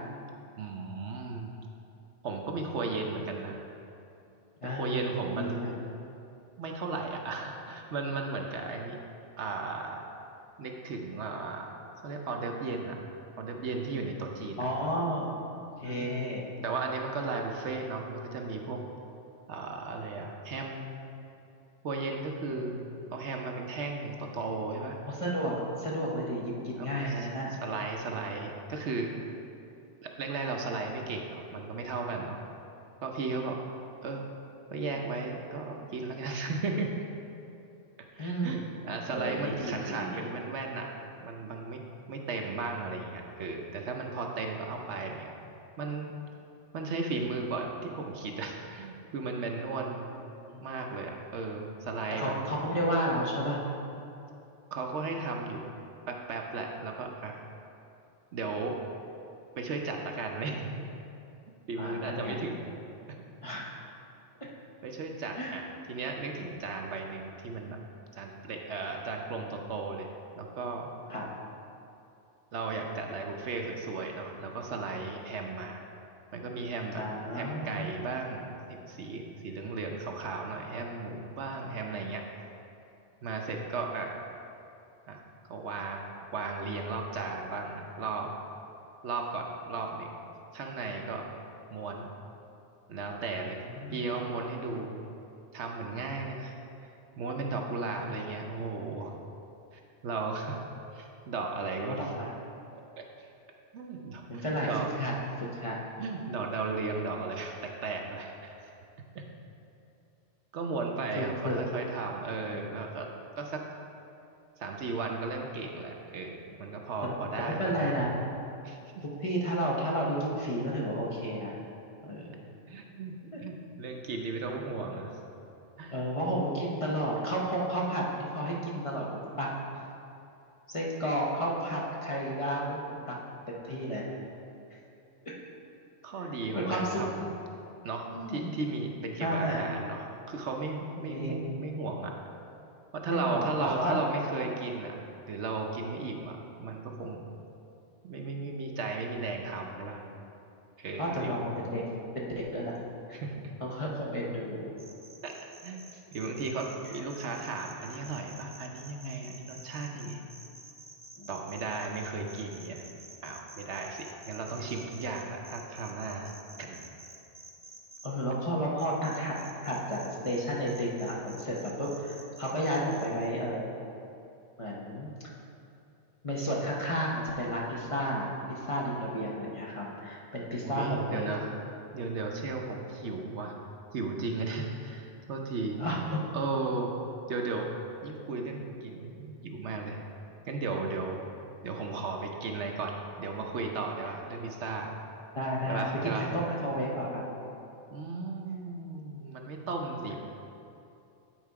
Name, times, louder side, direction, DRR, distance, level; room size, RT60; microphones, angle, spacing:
voice 1, 0.6-1.5 2.2-3.6 4.6-5.8 6.6-9.0 9.4-10.2 10.6-12.9 13.4-14.7 15.8-18.8 19.5-21.0 21.8-22.8 23.1-25.0 26.8-27.3 27.6-29.1 30.0-32.4 33.0-33.6 34.0-34.2 34.7-36.9 38.1-40.9 41.2-41.8 42.1-45.3 45.8-46.1 46.7-50.1 50.6-52.3 54.7-55.6 56.1-57.4 58.3-58.8 59.6-60.9 61.7-62.6 63.1-63.2 64.8-65.6 65.9-67.8 68.2-70.9 72.5-75.8 76.3-77.0 77.3-82.2 83.2-84.1 85.1-85.2 85.5-88.3 89.0-90.1 90.5-91.3 91.7-92.1 92.9-93.6 93.9-95.0 95.5-96.6 97.2-99.2 99.7-100.6 100.9-102.1 103.7-104.9 106.0-108.5 109.1-109.2 110.5-113.1 113.4-113.6 114.6-118.0 118.6-119.0 122.7-125.1 125.8-126.0 136.0-137.3 137.8-142.1 142.9-145.0 145.3-147.3 148.0-150.0 150.8-151.4 153.1-153.4 155.2-155.3 155.6-155.8 156.1-160.2 161.3-162.9 163.2-166.3 166.6-166.8 180.5-181.5 181.9-183.5 183.9-185.8 186.3-187.0 187.3-187.7 188.0-190.0 190.5-191.2 191.6-194.9 195.7-196.3 197.9-200.2, right 3 dB, 70° right, 2 dB, 1.0 m, -35 dB
voice 2, 4.6-5.0 5.4-5.8 14.6-15.4 15.8-16.4 22.5-22.8 25.2-27.5 38.2-38.6 39.1-40.3 50.5-50.7 52.1-53.6 61.8-62.4 63.4-63.7 64.4-64.5 65.4-65.6 71.1-71.3 77.0-77.9 93.8-94.2 101.8-102.3 104.3-104.7 105.0-105.8 111.2-111.6 112.3-112.6 117.0-118.2 119.2-121.6 122.0-122.4 123.3-123.4 125.9-129.8 130.7-133.2 133.5-134.0 135.2-135.3 136.5-137.3 138.1-138.6 139.2-139.7 141.1-141.5 143.1-144.1 150.0-150.2 151.0-151.9 152.1-152.7 153.1-153.2 153.6-154.7 161.2-161.3 161.6-161.7 168.0-169.3 169.6-173.8 174.6-175.1 176.2-181.3 185.8-186.2 195.3-197.2, equal, 30° left, -4 dB, 0.8 m, -32 dB
sound 1, 154.8-168.1 168.8-170.4 170.7-173.3, right 2 dB, 20° right, 0.3 m, -50 dB
8.9 x 4.0 x 4.6 m, 2.7 s
omnidirectional pair, 1.3 m